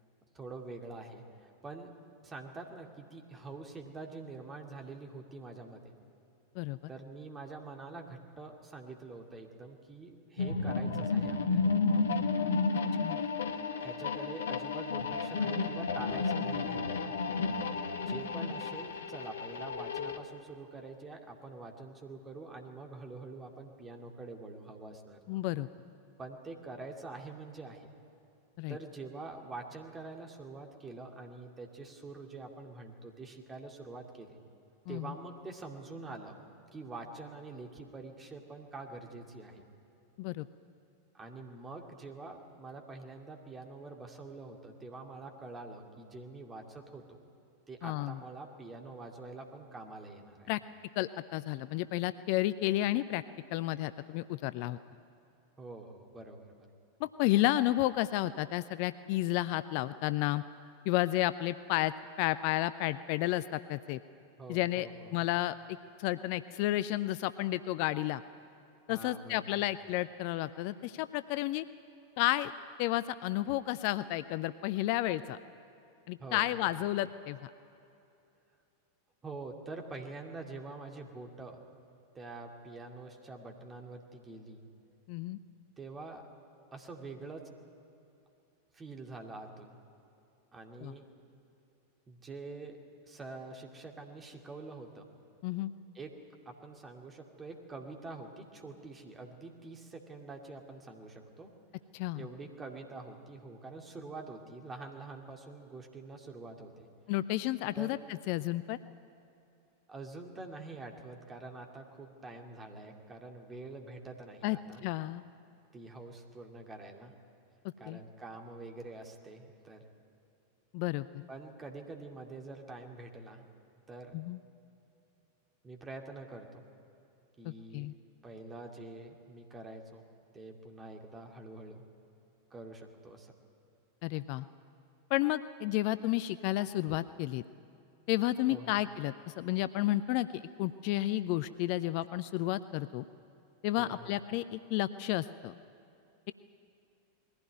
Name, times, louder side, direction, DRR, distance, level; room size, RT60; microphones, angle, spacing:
voice 1, 0.3-1.9 2.2-5.9 6.9-11.7 13.8-17.2 18.0-25.4 26.2-27.9 28.7-34.4 34.9-39.6 41.1-47.2 47.7-50.5 55.6-56.7 64.4-65.3 68.9-69.6 76.2-76.7 79.2-81.6 82.1-84.6 85.8-86.2 86.7-87.5 88.7-89.8 90.5-91.1 92.1-92.8 93.0-95.1 95.9-96.1 96.5-101.5 102.1-106.9 107.8-108.0 109.9-114.8 115.7-117.1 117.8-119.9 121.3-123.4 123.9-124.1 125.6-126.6 127.4-128.0 128.2-130.0 130.3-131.9 132.5-133.3 138.5-138.8 143.8-144.2, right 3 dB, 15° right, 2 dB, 2.5 m, -46 dB
sound 1, 10.4-20.2, left 4 dB, 65° left, 1.1 m, -32 dB
voice 2, 25.3-25.7 28.6-28.8 34.9-35.1 40.2-40.5 47.8-48.2 50.5-50.6 51.0-53.2 53.5-54.8 57.0-60.4 60.9-61.9 62.2-64.0 64.5-68.2 68.9-71.6 72.2-72.5 72.8-75.4 76.1-77.5 85.1-85.4 90.8-90.9 95.4-95.7 101.9-102.3 107.1-108.0 108.3-108.8 114.4-115.2 117.9-118.0 120.7-121.2 124.1-124.4 127.4-127.9 134.0-134.5 135.1-137.4 138.1-143.0 143.6-145.5, left 16 dB, 45° left, 15 dB, 0.4 m, -32 dB
21.0 x 16.0 x 9.8 m, 2.8 s
figure-of-eight pair, 90°, 0 cm